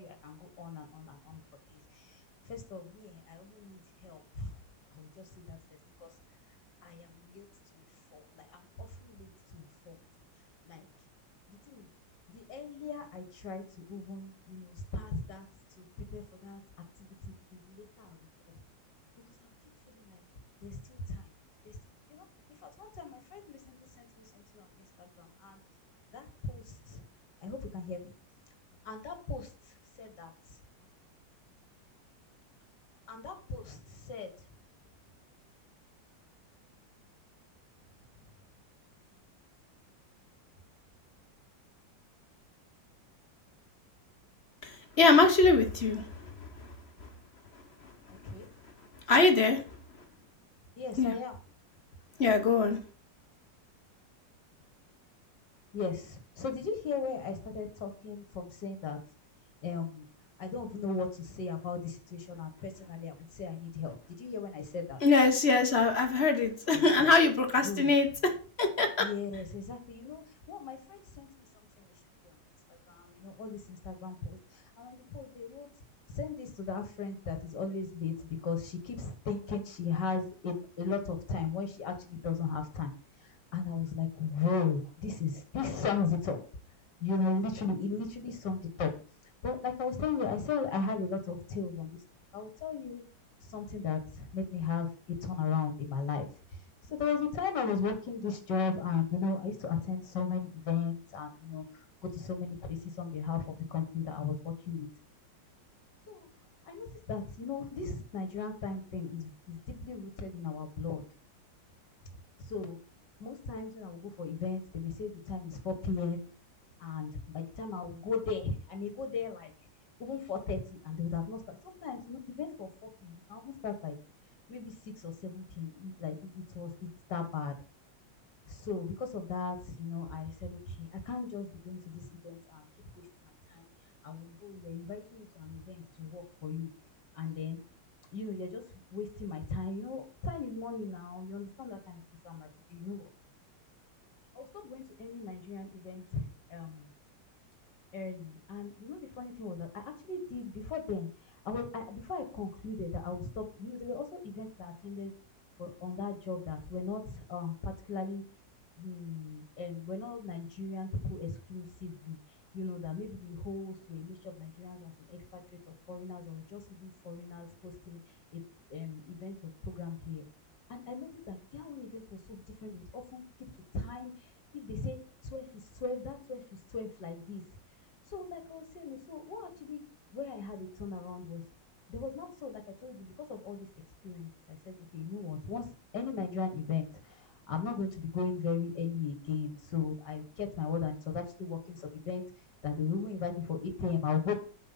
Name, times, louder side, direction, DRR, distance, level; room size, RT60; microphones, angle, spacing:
voice 1, 0.0-1.4 1.7-1.8 2.5-4.5 5.0-5.6 6.8-7.5 8.1-9.9 10.7-10.8 11.5-11.9 12.3-13.6 13.9-15.5 15.8-15.9 16.1-16.6 17.0-18.2 19.9-20.2 20.6-21.2 21.7-21.8 22.1-22.3 22.6-24.2 24.5-24.7 25.0-25.6 26.1-27.0 27.4-28.1 28.9-29.5 30.0-30.3 33.1-34.3 48.3-48.5 49.1-49.6 50.8-51.4 55.7-59.0 59.6-60.1 60.4-65.0 66.7-67.1 67.6-67.9 69.0-70.2 70.5-71.5 72.9-74.4 74.8-75.7 76.1-78.1 78.4-82.9 83.5-86.4 87.0-88.9 89.4-92.0 92.3-93.0 93.5-94.9 95.2-96.3 96.9-101.6 102.1-104.9 106.1-106.3 106.7-111.0 112.5-112.8 113.2-116.2 116.8-119.5 120.0-120.6 120.8-122.7 123.0-124.0 124.5-124.7 125.0-127.5 128.5-132.7 133.5-133.6 134.0-136.7 137.2-137.6 138.1-138.6 138.9-143.0 144.4-146.2 146.5-146.9 147.9-151.1 151.5-155.1 155.6-158.2 158.8-162.2 162.5-165.4 165.9-168.0 168.3-168.4 168.7-169.4 169.6-170.3 170.7-173.2 173.7-174.1 174.5-175.0 175.3-175.4 175.8-176.4 176.7-177.4 178.1-179.8 180.1-181.4 181.9-183.7 184.0-186.9 187.5-192.2 192.6-194.4, left 5 dB, 65° left, 7 dB, 2.0 m, -37 dB
voice 2, 44.6-46.7 49.1-49.6 51.0-51.1 52.2-52.8 65.0-68.3 68.6-69.1, left 4 dB, 40° left, 6 dB, 1.1 m, -24 dB
7.5 x 5.4 x 5.7 m, 0.40 s
omnidirectional pair, 2.0 m